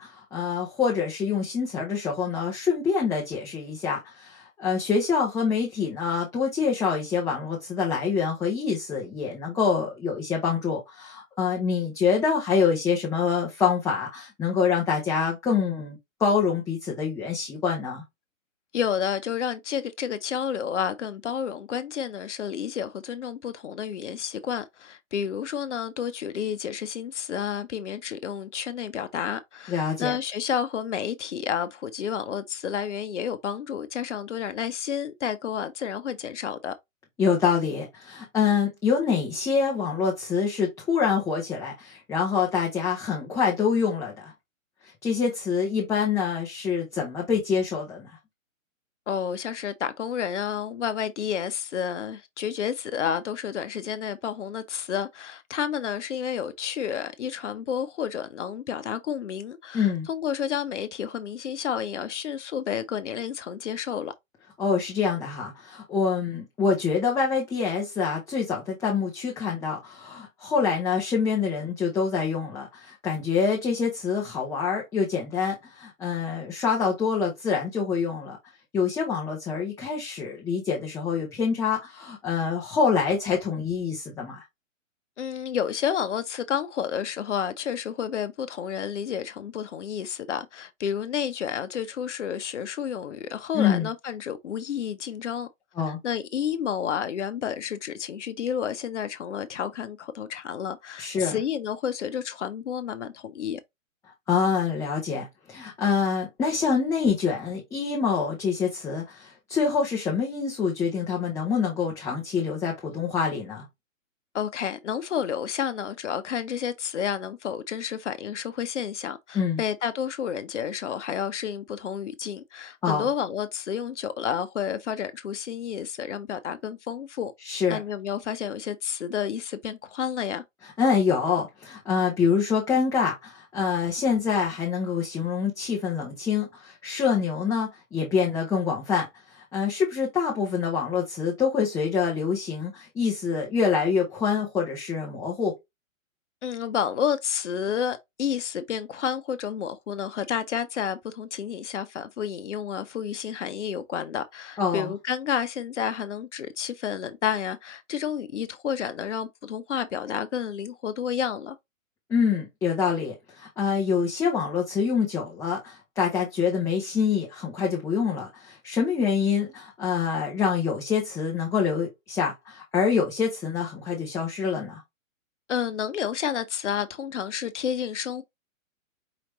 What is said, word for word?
呃，或者是用新词儿的时候呢，顺便的解释一下。呃，学校和媒体呢，多介绍一些网络词的来源和意思，也能够有一些帮助。呃，你觉得还有一些什么方法能够让大家更包容彼此的语言习惯呢？有的就让这个这个交流啊更包容，关键呢是理解和尊重不同的语言习惯。比如说呢，多举例解释新词啊，避免只用圈内表达。了解。那学校和媒体啊，普及网络词来源也有帮助，加上多点儿耐心，代沟啊自然会减少的。有道理。嗯，有哪些网络词是突然火起来，然后大家很快都用了的？这些词一般呢是怎么被接受的呢？哦，像是打工人啊、Y Y D S、绝绝子啊，都是短时间内爆红的词。它们呢，是因为有趣、易传播或者能表达共鸣，嗯。通过社交媒体和明星效应啊，迅速被各年龄层接受了。哦，是这样的哈。我我觉得 Y Y D S 啊，最早在弹幕区看到，后来呢，身边的人就都在用了，感觉这些词好玩儿又简单，嗯，刷到多了自然就会用了。有些网络词儿一开始理解的时候有偏差，呃，后来才统一意思的嘛。嗯，有些网络词刚火的时候啊，确实会被不同人理解成不同意思的。比如内卷啊，最初是学术用语，后来嗯。呢泛指无意义竞争。哦。那 emo 啊，原本是指情绪低落，现在成了调侃口头禅了。词是。义呢会随着传播慢慢统一。啊，了解。呃，那像内卷、emo 这些词，最后是什么因素决定它们能不能够长期留在普通话里呢？OK，能否留下呢？主要看这些词呀能否真实反映社会现象，嗯。被大多数人接受，还要适应不同语境。很多哦。网络词用久了会发展出新意思，让表达更丰富。那是。你有没有发现有些词的意思变宽了呀？嗯，有。呃，比如说尴尬，呃，现在还能够形容气氛冷清，社牛呢也变得更广泛。呃，是不是大部分的网络词都会随着流行意思越来越宽，或者是模糊？嗯，网络词意思变宽或者模糊呢，和大家在不同情景下反复引用啊，赋予新含义有关的。比如哦。尴尬，现在还能指气氛冷淡呀，这种语义拓展呢，让普通话表达更灵活多样了。嗯，有道理。呃，有些网络词用久了，大家觉得没新意，很快就不用了。什么原因，呃，让有些词能够留下，而有些词呢，很快就消失了呢？嗯，能留下的词啊，通常是贴近生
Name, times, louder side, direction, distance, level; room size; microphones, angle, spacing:
voice 1, 0.0-18.0 29.7-30.2 37.2-44.3 44.8-48.1 59.7-60.1 64.6-78.4 78.7-84.4 93.5-93.9 95.8-96.0 101.0-101.4 104.3-113.6 119.3-119.6 122.8-123.1 127.4-127.8 130.8-145.5 154.6-154.9 162.1-174.8, left 6 dB, 10° left, 0.7 m, -26 dB
voice 2, 18.7-36.7 49.1-64.1 85.2-95.5 95.9-103.6 114.3-127.3 127.7-130.4 146.4-161.6 175.5-178.2, left 8 dB, 60° left, 0.8 m, -30 dB
5.0 x 3.0 x 3.0 m
figure-of-eight pair, 125°, 41 cm